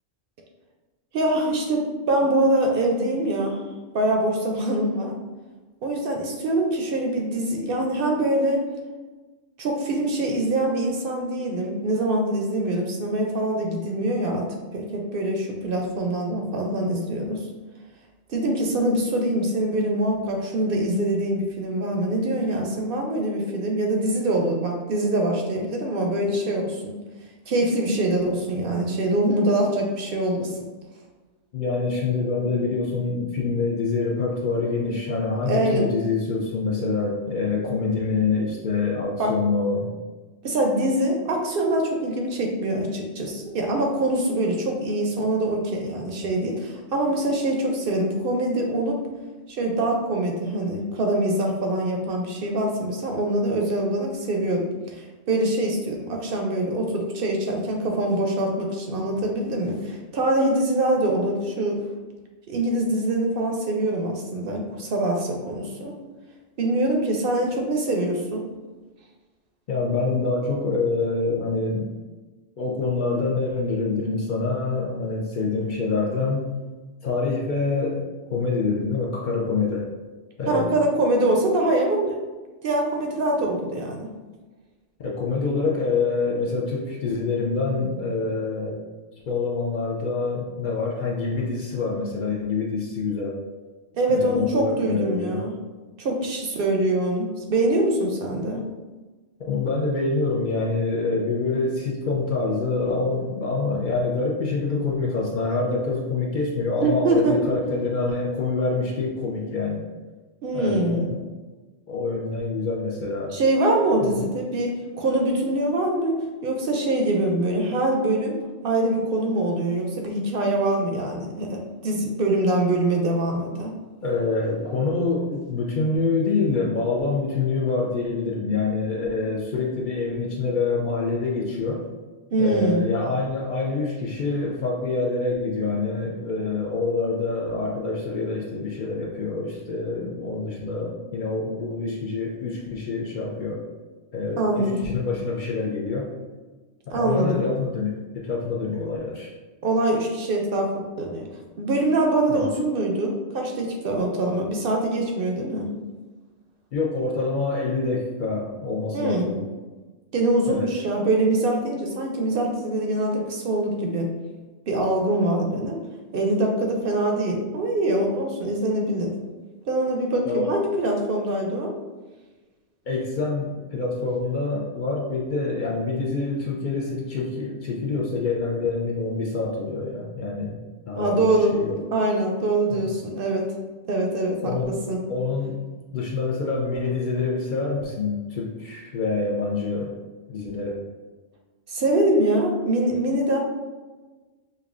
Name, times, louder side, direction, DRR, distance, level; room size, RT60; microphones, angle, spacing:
voice 1, 1.1-3.6 3.9-5.2 5.8-8.7 9.6-14.5 14.7-17.4 18.3-26.9 27.5-30.6 35.5-35.9 39.2-39.4 40.4-49.0 49.5-61.8 62.5-65.9 66.6-68.4 80.5-82.2 82.6-84.1 93.9-95.6 96.0-98.6 106.8-107.4 110.4-111.1 113.3-116.1 116.4-118.4 118.6-123.7 132.3-132.9 144.4-144.9 146.9-147.4 149.6-151.3 151.6-155.7 158.9-159.3 160.1-164.1 164.7-165.8 166.1-169.1 169.6-171.7 181.0-181.5 181.9-183.5 183.9-185.0 191.7-193.4, right 1 dB, 65° right, 1 dB, 0.7 m, -24 dB
voice 2, 31.5-39.9 69.7-71.9 72.6-76.5 77.0-78.0 78.3-79.9 80.4-80.7 85.0-88.8 89.3-93.4 94.1-95.4 99.4-109.8 110.5-111.2 111.9-113.3 114.0-114.3 124.0-131.8 132.4-143.6 144.1-146.1 146.9-149.3 152.3-152.5 156.7-159.4 160.5-160.7 170.3-170.5 172.9-180.6 180.9-181.8 182.7-182.9 184.4-184.8 185.1-185.6 185.9-189.9 190.3-190.8, left 4 dB, 55° left, -2 dB, 0.6 m, -26 dB
5.3 x 2.2 x 2.4 m, 1.3 s
omnidirectional pair, 1.2 m